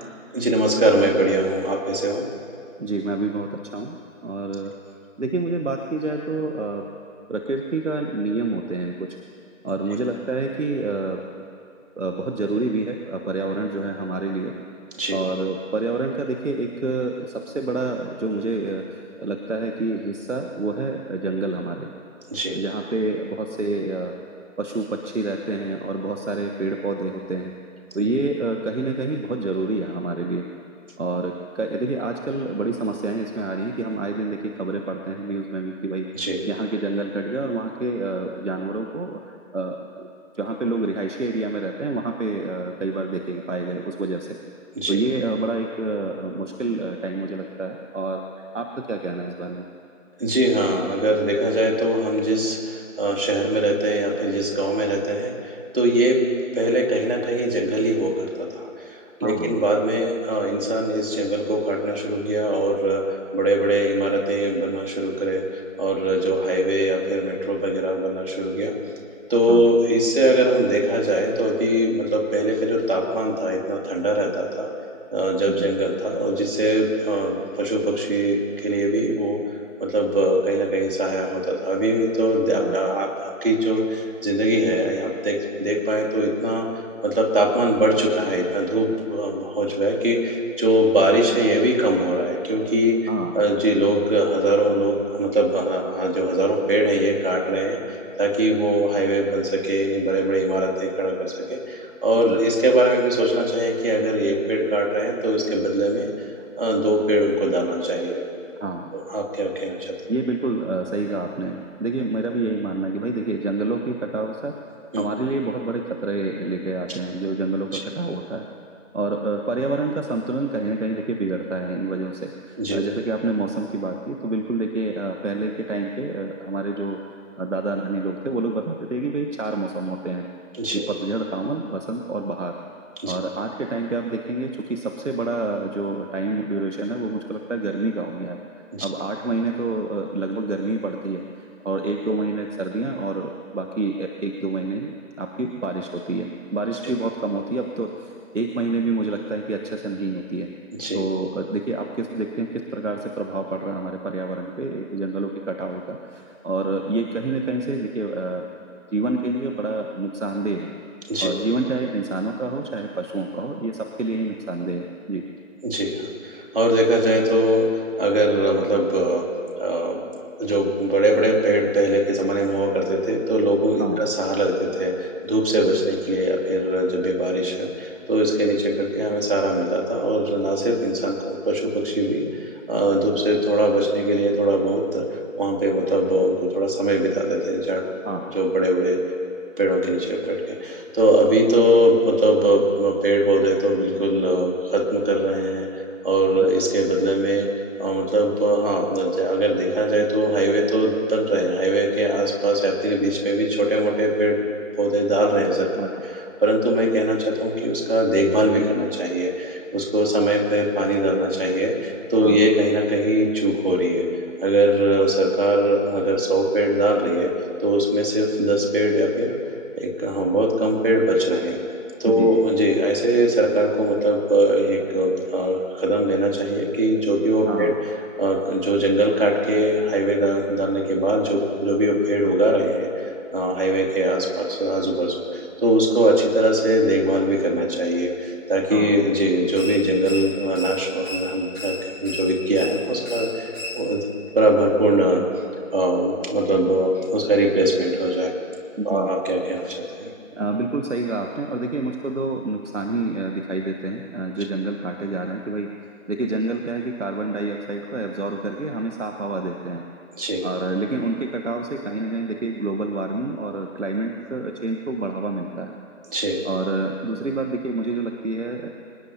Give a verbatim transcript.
जी, नमस्कार, मैं बढ़िया हूँ, आप कैसे हो? जी, मैं भी बहुत अच्छा हूँ और देखिए मुझे बात की जाए तो अ, प्रकृति का नियम होते हैं कुछ और मुझे लगता है कि अ अ, बहुत ज़रूरी भी है अ, पर्यावरण जो है हमारे लिए जी, और पर्यावरण का देखिए एक सबसे बड़ा जो मुझे अ, लगता है कि हिस्सा वो है जंगल हमारे। जी, जहाँ पे बहुत से अ, पशु-पक्षी रहते हैं और बहुत सारे पेड़-पौधे होते हैं। तो ये अ, कहीं न कहीं बहुत ज़रूरी है हमारे लिए। और क देखिए आजकल बड़ी समस्याएँ इसमें आ रही हैं कि हम आए दिन देखिए खबरें पढ़ते हैं न्यूज़ में भी कि भई जी, यहाँ के जंगल कट गए और वहाँ के अ, जानवरों को अ, जहाँ पे लोग रिहायशी एरिया में रहते हैं वहाँ पे अ, कई बार देखे पाए गए उस वजह से। तो जी। ये अ, बड़ा एक अ, मुश्किल अ, टाइम मुझे लगता है और आपका क्या कहना है इस बारे में? जी हाँ, अगर देखा जाए तो हम जिस अ, शहर में रहते हैं या फिर जिस गाँव में रहते हैं, तो ये पहले कहीं न कहीं जंगल ही हुआ करता था। हाँ, हाँ। लेकिन बाद में अ, इंसान इस जंगल को काटना शुरू किया और बड़े-बड़े इमारतें बनना शुरू करे और जो हाईवे या फिर मेट्रो वगैरह बनना शुरू किया। हाँ, तो इससे अगर हम देखा जाए तो अभी मतलब पहले का जो तापमान था इतना ठंडा रहता था अ, जब जी। जंगल था और जिससे अ, पशु-पक्षी के लिए भी वो मतलब अ, कहीं न कहीं सहायक होता था। अभी तो द अब ड आप आपकी जो ज़िंदगी है, आप देख देख पाएँ तो इतना मतलब तापमान बढ़ चुका है, इतना धूप अ, हो चुका है कि जो बारिश है ये भी कम हो रहा है क्योंकि हाँ, अ, जी लोग हज़ारों लोग मतलब ह ह जो हज़ारों पेड़ हैं ये काट रहे हैं ताकि वो हाईवे बन सके, बड़े-बड़े इमारतें खड़ा कर सकें और जी। इसके बारे में भी सोचना चाहिए कि अगर एक पेड़ काट रहे हैं तो उसके बदले में अ, दो पेड़ उनको डालना चाहिए। हाँ। तो आप क्या कहना चाहते हैं? ये बिल्कुल अ, सही कहा आपने। देखिए, मेरा भी यही मानना है कि भई देखिए, जंगलों की कटाव से हुँ, हमारे लिए बहुत बड़े खतरे लेके आते हैं, जो जंगलों का जी, कटाव होता है। और अ, पर्यावरण का संतुलन कहीं न कहीं देखिए बिगड़ता है इन वजहों से। अ, जी, जैसे कि आपने मौसम की बात की, तो बिल्कुल देखिए अ, पहले के टाइम पे अ, हमारे जो अ, दादा-नानी लोग थे, वो लोग बताते थे कि भई चार मौसम होते हैं, कि जी, पतझड़, सावन, बसंत और बहार। जी, और आज के टाइम पे आप देखेंगे चूँकि सबसे बड़ा जो टाइम ड्यूरेशन है, वो मुझको लगता है गर्मी का हो गया है। अब जी, आठ महीने तो अ, लगभग गर्मी ही पड़ती है और एक दो महीने सर्दियाँ और बाकी अ, एक दो महीने आपकी बारिश होती है। बारिश भी बहुत कम होती है, अब तो एक महीने भी मुझे लगता है कि अच्छे से नहीं होती है। जी, तो अ, देखिए आप किस देखते हैं किस प्रकार से प्रभाव पड़ रहा है हमारे पर्यावरण पे जंगलों के कटाव का और ये कहीं न कहीं से देखिए अ, जीवन के लिए बड़ा नुकसानदेह है और जी। जीवन चाहे इंसानों का हो, चाहे पशुओं का हो, ये सबके लिए ही नुकसानदेह है। जी। जी हाँ, और देखा जाए तो अगर मतलब अ, अ, जो बड़े-बड़े पेड़ पहले के ज़माने में हुआ करते थे, तो लोग हाँ, इनका सहारा लेते थे, धूप से बचने के लिए या फिर जब भी बारिश है, तो इसके नीचे करके हमें सहारा मिलता था और ना सिर्फ इंसान को, पशु-पक्षी भी अ, धूप से थोड़ा बचने के लिए थोड़ा बहुत वहाँ पे मतलब उनको थोड़ा समय बिताते थे, जड़ हाँ, जो बड़े-बड़े पेड़ों के नीचे बैठ के। तो अभी तो मतलब अ, पेड़-पौधे तो बिल्कुल ख़त्म कर रहे हैं और इसके बदले में अ, मतलब अ, हाँ, न ज अगर देखा जाए तो हाईवे तो बन रहे हैं, हाईवे के आस-पास या फिर बीच में भी छोटे-मोटे पेड़-पौधे डाल रहे हैं सरकार। हाँ, परंतु मैं कहना चाहता हूँ कि उसका देखभाल भी करना चाहिए, उसको समय पे पानी डालना चाहिए, तो हाँ, ये कहीं न कहीं चूक हो रही है। अगर सरकार अगर सौ पेड़ डाल रही है, तो उसमें सिर्फ़ दस पेड़ या फिर एक हाँ, बहुत कम पेड़ बच रहे हैं। जी, तो जी, ऐसे सरकार को मतलब अ, एक अ, कदम लेना चाहिए कि जो भी वो पेड़ हाँ, अ, जो जंगल काट के हाईवे डाल डालने के बाद जो जो भी वो पेड़ उगा रहे हैं अ, हाईवे के आस-पास, आज़ू-बाज़ू, तो उसको अच्छी तरह से देखभाल भी करना चाहिए, ताकि हाँ, जी, जो भी जंगल अ, नाश हो हम क क जो भी किया है, उसका वो पूरा भरपूर्ण अ, मतलब अ, उसका रिप्लेसमेंट हो जाए। जी। अ, आप क्या कहना चाहते हैं? अ, बिल्कुल सही कहा आपने और देखिए मुझको तो नुकसान ही अ, दिखाई देते हैं अ, जो जंगल काटे जा रहे हैं कि भाई देखिए जंगल क्या है कि कार्बन डाइऑक्साइड को एब्ज़ॉर्ब करके हमें साफ़ हवा देते हैं जी, और लेकिन उनके कटाव से कहीं न कहीं देखिए ग्लोबल वार्मिंग और क्लाइमेट चेंज को बढ़ावा मिलता है। जी, और दूसरी बात देखिए मुझे जो लगती है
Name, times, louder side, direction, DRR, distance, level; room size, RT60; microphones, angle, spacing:
voice 1, 0.3-2.3 15.0-15.2 22.3-22.6 36.1-36.4 44.8-45.0 50.2-56.2 56.5-63.0 63.3-68.7 69.3-74.7 75.1-79.4 79.8-86.7 87.0-93.0 93.3-97.8 98.2-106.1 106.6-108.2 109.1-109.9 114.9-115.0 122.6-122.8 130.6-130.9 133.0-133.1 138.7-138.8 150.8-151.0 161.1-161.3 165.6-169.2 169.6-170.0 170.4-185.0 185.4-187.8 188.3-189.0 189.6-197.5 197.8-204.4 204.8-214.0 214.4-217.3 217.6-219.4 219.8-221.6 222.0-227.7 228.2-244.0 244.3-245.2 245.7-248.3 248.8-250.1 260.2-260.5 266.1-266.5, right 1 dB, 40° right, 0 dB, 2.7 m, -21 dB
voice 2, 2.8-4.0 4.2-4.7 5.2-6.8 7.3-9.2 9.6-11.2 12.0-14.5 15.1-21.9 22.5-24.1 24.6-27.5 27.9-30.4 31.0-36.0 36.4-40.1 40.3-44.4 44.9-49.6 59.2-59.6 69.5-69.7 75.5-75.7 82.5-82.8 93.1-93.3 102.2-102.4 108.6-108.9 110.1-114.5 115.0-118.5 118.9-127.0 127.4-130.3 130.9-132.5 133.1-138.4 138.8-150.5 150.9-158.5 158.9-160.7 161.2-165.2 173.8-174.0 188.0-188.3 196.4-196.5 205.8-205.9 212.2-212.4 222.0-222.3 227.5-227.8 238.7-238.9 248.8-249.1 250.3-255.7 256.1-259.8 260.4-265.8 266.4-268.7, right 3 dB, 60° right, 3 dB, 1.2 m, -27 dB
Scary Violin Sounds, 239.5-244.2, equal, 80° left, 3.4 m, -35 dB
25.0 x 20.0 x 2.8 m, 2.5 s
figure-of-eight pair, 165°, 40 cm